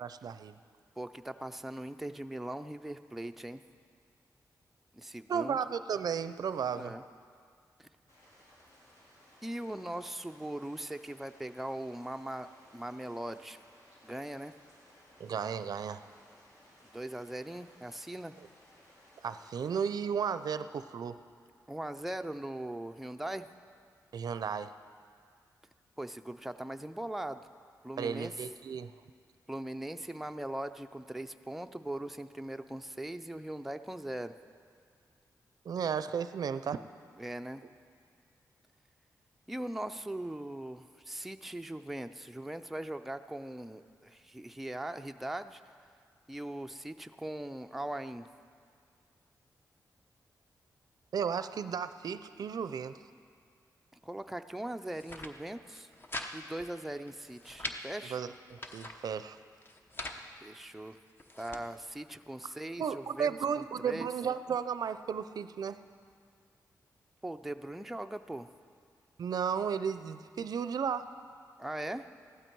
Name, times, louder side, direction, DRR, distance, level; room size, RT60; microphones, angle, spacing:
voice 1, 0.0-0.6 5.3-7.0 15.2-16.0 19.2-21.2 24.1-24.7 28.0-28.9 35.7-36.8 51.1-53.0 58.1-59.4 62.8-65.8 69.2-71.1, right 7 dB, 70° right, 12 dB, 0.4 m, -34 dB
voice 2, 1.0-3.6 4.9-5.6 6.7-7.0 7.8-7.9 9.4-13.6 14.0-14.5 16.9-18.3 21.7-23.5 26.0-27.4 27.8-28.3 29.5-34.3 37.2-37.6 39.5-45.6 46.3-48.3 54.0-55.9 56.3-58.2 60.4-61.0 61.4-64.1 67.2-68.5 71.6-72.1, right 1 dB, 5° right, 7 dB, 0.4 m, -40 dB
sound 1, 8.1-19.9, equal, 55° left, 4.2 m, -61 dB
sound 2, 54.8-55.3 55.7-56.3 56.6-56.7 57.1-57.8 58.3-59.0 59.6-60.2 60.9-61.6, left 1 dB, 30° left, 0.9 m, -42 dB
15.5 x 12.0 x 4.6 m, 2.1 s
cardioid pair, 90°, 7 cm